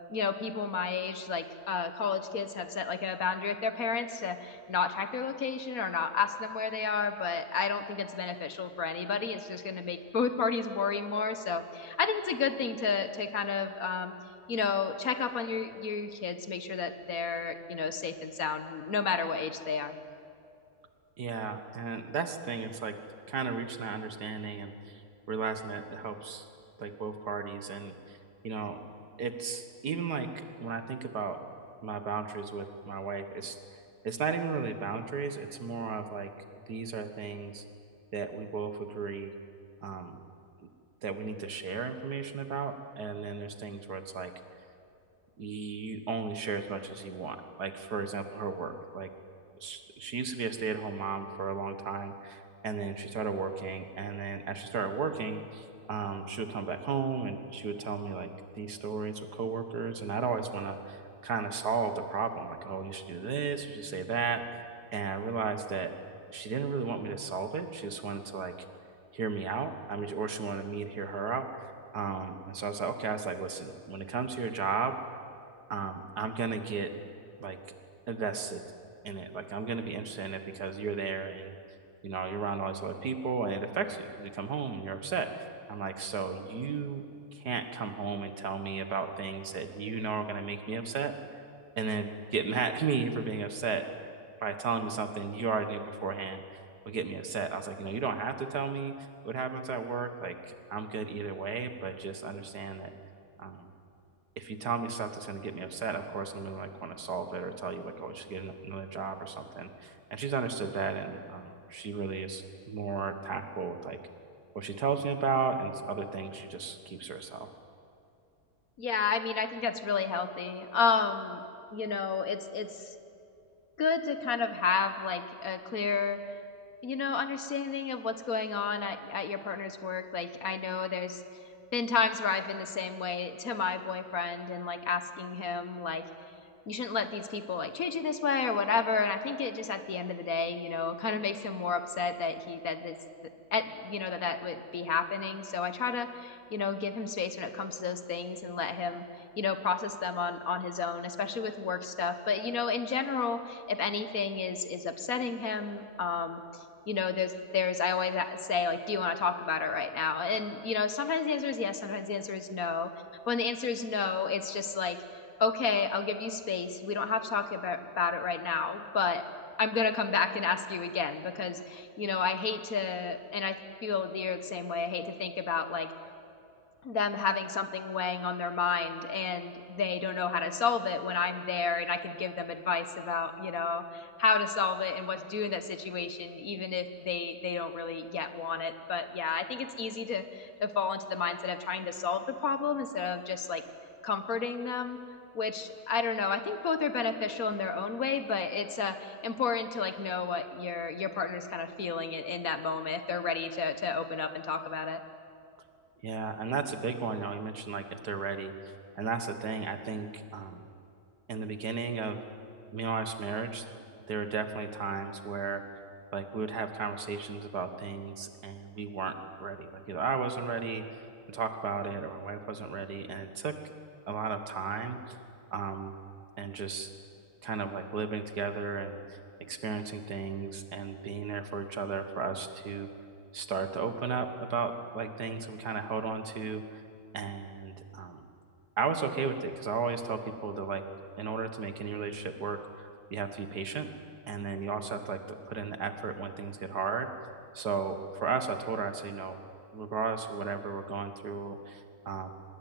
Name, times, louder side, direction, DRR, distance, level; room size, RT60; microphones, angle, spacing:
voice 1, 0.1-14.1 14.5-20.0 118.8-121.4 121.7-122.7 123.8-126.2 126.8-131.2 131.7-136.0 136.7-143.0 143.5-149.0 149.4-162.9 163.3-165.0 165.4-169.2 169.6-175.9 176.8-193.6 194.0-195.0 195.3-205.0, left 5 dB, 65° left, 11 dB, 1.6 m, -31 dB
voice 2, 21.2-23.0 23.3-25.0 25.3-26.4 26.8-28.2 28.4-28.8 29.2-31.4 31.8-33.6 34.0-36.3 36.7-37.6 38.1-39.4 39.8-40.2 40.6-40.7 41.0-44.3 45.4-49.1 49.6-58.3 58.6-64.6 64.9-65.9 66.3-68.5 69.1-71.7 71.9-75.2 75.7-76.9 77.4-77.6 78.1-78.6 79.0-81.6 82.0-87.0 87.3-91.1 91.8-93.9 94.4-96.6 96.9-102.9 103.4-103.7 104.4-114.0 114.6-117.5 206.0-210.6 211.3-212.2 212.7-213.7 214.1-215.6 216.1-223.6 224.1-225.2 225.5-225.9 226.4-226.9 227.4-232.9 233.3-236.8 237.1-238.3 238.8-240.8 241.2-243.9 244.3-247.1 247.5-249.4 249.7-252.3, right 5 dB, 85° right, 9 dB, 2.1 m, -34 dB
25.0 x 20.0 x 9.3 m, 2.5 s
omnidirectional pair, 1.7 m